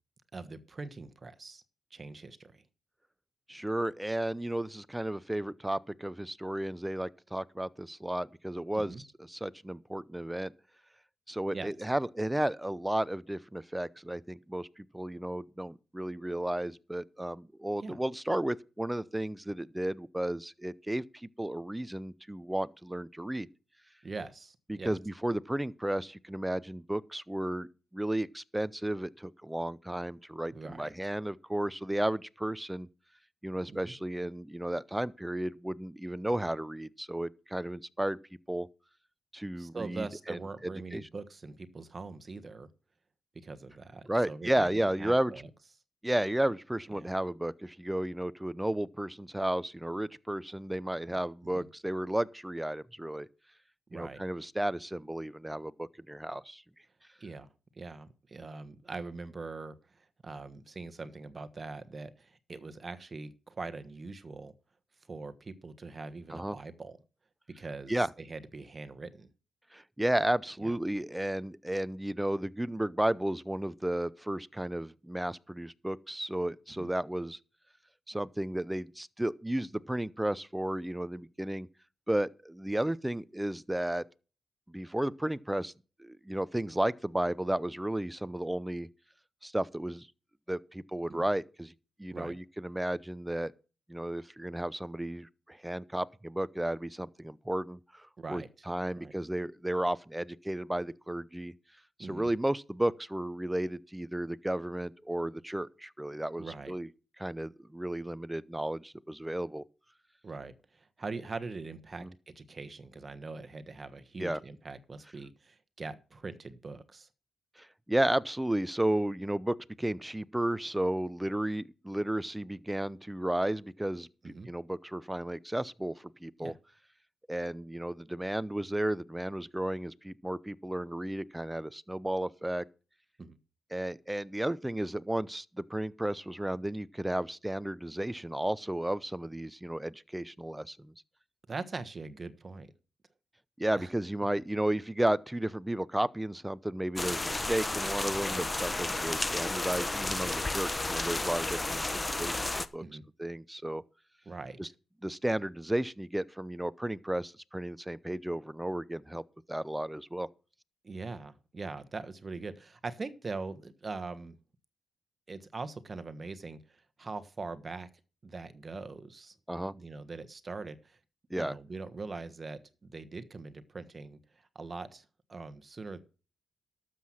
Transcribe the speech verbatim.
of the printing press change history? Sure. And, you know, this is kind of a favorite topic of historians. They like to talk about this a lot because it Hmm. was uh, such an important event. So it, it Yes. had it had a lot of different effects that I think most people, you know, don't really realize. But um, well, th- Yeah. well, to start with, one of the things that it did was it gave people a reason to want to learn to read. Yes. Because Yes. before the printing press, you can imagine books were really expensive. It took a long time to write them by Right. hand, of course. So the average person, you know, Hmm. especially in, you know, that time period, wouldn't even know how to read. So it kind of inspired people to So read thus there and weren't very many education. books in people's homes either because of that. Right. So Yeah, everybody yeah. didn't Your have average books. yeah, your average person wouldn't Yeah. have a book. If you go, you know, to a noble person's house, you know, a rich person, they might have Mhm. books. They were luxury items really, you know, Right. kind of a status symbol even to have a book in your house. Yeah, yeah. Um, I remember um, seeing something about that, that it was actually quite unusual for people to have even a Uh-huh. Bible because Yeah. they had to be handwritten. Yeah, Yeah. absolutely, and and, you know, the Gutenberg Bible is one of the first kind of mass-produced books, so it so Mhm. that was something that they still used the printing press for, you know, in the beginning, but the other thing is that before the printing press, you know, things like the Bible, that was really some of the only stuff that was that people would Mhm. write because you know, Right. you can imagine that, you know, if you're gonna have somebody hand copying a book, that'd be something important, worth Right. time Right. because they they were often educated by the clergy. So really, Mhm. most of the books were related to either the government or the church, really. That was Right. really kind of really limited knowledge that was available. Right. How do you, how did it impact Mhm. education? Because I know it had to have a huge Yeah. impact once we got printed books. Yeah, absolutely. So, you know, books became cheaper, so literary literacy began to rise because p- you Mhm. know, books were finally accessible for Yeah. people. And, you know, the demand was there. The demand was growing as peop more people learned to read. It kind of had a snowball effect. Mhm. And, and the other thing is that once the printing press was around, then you could have standardization also of some of these, you know, educational lessons. That's actually a good point. Yeah, because you might, you know, if you got two different people copying something, maybe there's a mistake in one of them, but stuff isn't really standardized even among the church. You know, there's a lot of different interpretations of books Mhm. and things. So Right. just the standardization you get from, you know, a printing press that's printing the same page over and over again helped with that a lot as well. Yeah, yeah, that was really good. I think though, um, it's also kind of amazing how far back that goes, Uh-huh. you know, that it started. You Yeah. know, we don't realize that they did come into printing a lot um, sooner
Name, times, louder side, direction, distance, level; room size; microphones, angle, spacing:
voice 1, 0.3-1.6 1.9-2.6 8.7-9.0 11.5-11.7 17.8-18.0 24.0-25.0 30.5-30.9 33.7-33.9 39.6-42.7 43.4-44.7 45.0-45.5 46.9-47.2 51.4-51.7 53.9-54.2 57.2-57.5 57.8-64.5 65.1-67.0 67.6-69.3 70.6-70.7 76.7-76.9 91.1-91.2 92.1-92.3 98.2-98.5 98.9-99.1 102.0-102.3 106.4-106.7 110.2-117.1 124.2-124.5 126.4-126.6 133.2-133.4 141.5-142.7 143.8-143.9 148.2-148.4 152.8-153.0 154.2-154.7 160.8-164.4 165.3-167.9 168.2-169.3 169.7-171.0 171.4-174.2 174.5-176.0, right 3 dB, 40° right, 1.3 m, -42 dB
voice 2, 3.5-8.9 9.3-10.5 11.3-23.5 24.7-32.9 33.4-38.2 38.5-38.7 39.3-40.4 40.9-41.0 44.1-45.3 46.0-53.3 53.9-56.6 66.3-66.6 67.9-68.1 69.7-77.4 78.1-81.7 82.1-84.0 84.7-85.7 86.0-88.9 89.4-90.1 90.5-91.7 92.0-93.5 93.9-101.5 102.0-106.9 107.2-109.6 114.2-114.4 117.6-126.5 127.3-132.6 133.7-140.9 143.6-152.8 153.2-153.8 154.6-154.7 155.0-159.2 159.5-160.3 169.5-169.7 171.3-171.6, right 1 dB, 10° right, 0.7 m, -33 dB
sound 1, 147.0-152.7, left 2 dB, 25° left, 1.0 m, -32 dB
12.5 x 7.6 x 5.9 m
cardioid pair, 70°, 0 cm